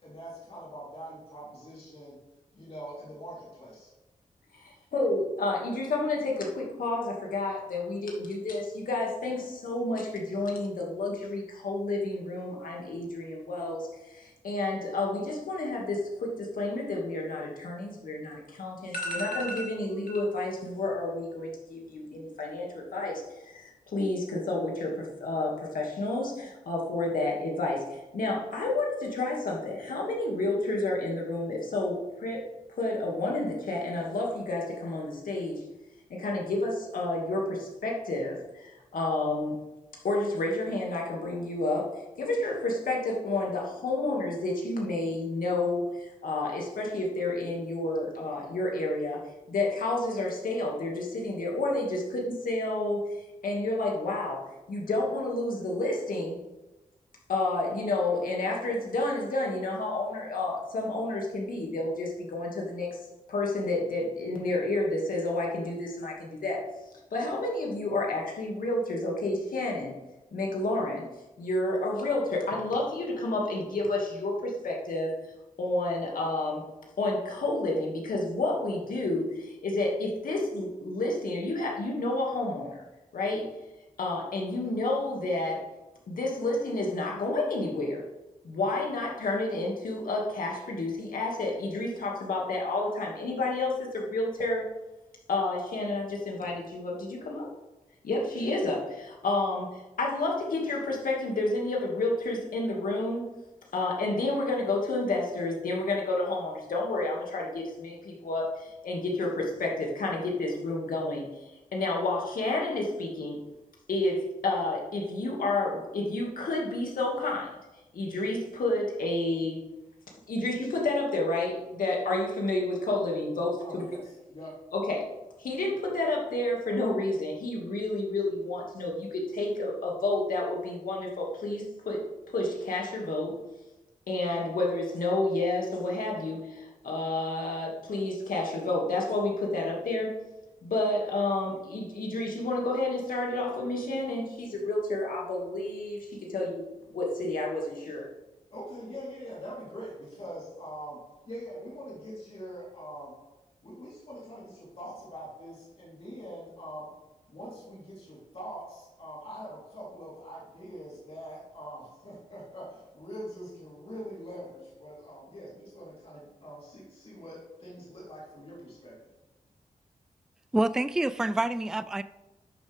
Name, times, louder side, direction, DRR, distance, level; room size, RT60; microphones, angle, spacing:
voice 1, 0.0-2.2 2.5-3.9 4.7-4.8 123.6-124.6 148.5-151.0 151.2-153.1 153.6-156.9 157.3-169.0, equal, 45° left, -6 dB, 3.9 m, -43 dB
voice 2, 4.6-23.2 23.5-32.4 32.7-35.6 36.1-39.6 40.0-49.2 49.5-56.4 57.3-63.0 63.3-66.6 67.1-69.9 70.3-71.1 71.4-75.1 75.6-76.6 77.0-82.8 83.1-83.5 84.0-85.7 86.1-88.0 88.4-94.7 95.3-97.5 98.0-103.3 103.7-113.4 113.9-117.6 117.9-119.6 120.3-123.9 124.7-125.0 125.4-133.4 134.1-140.1 140.6-148.1, left 2 dB, 90° left, -1 dB, 2.4 m, -30 dB
voice 3, 170.5-172.0, right 2 dB, 5° right, 14 dB, 0.3 m, -27 dB
12.5 x 10.0 x 3.6 m, 1.0 s
wide cardioid pair, 115°, 14 cm